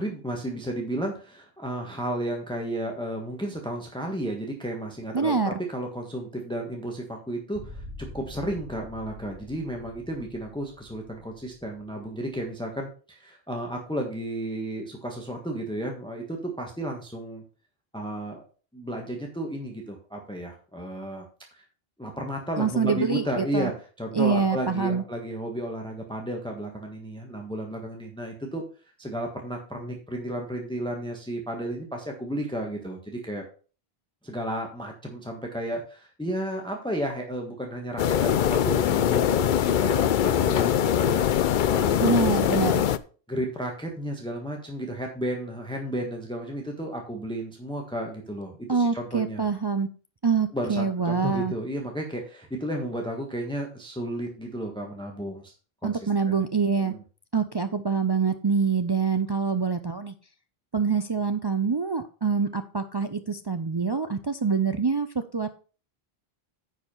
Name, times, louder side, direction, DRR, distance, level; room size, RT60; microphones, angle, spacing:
voice 1, 0.0-17.4 17.9-18.4 18.7-21.3 21.5-21.6 22.0-23.7 24.0-28.7 29.0-33.4 34.2-42.2 43.3-49.5 50.5-55.5 55.8-56.4 56.8-57.0, right 1 dB, 5° left, 1 dB, 1.4 m, -33 dB
voice 2, 5.1-5.6 22.6-23.7 24.1-25.0 42.0-42.8 48.7-49.9 50.2-51.5 55.8-56.9 57.3-60.1 60.7-65.6, right 5 dB, 35° right, 9 dB, 0.4 m, -25 dB
sound 1, 7.5-12.7, left 1 dB, 15° right, 4.3 m, -45 dB
sound 2, 38.0-43.0, left 9 dB, 60° left, 0.6 m, -22 dB
9.8 x 4.9 x 5.6 m, 0.38 s
omnidirectional pair, 1.0 m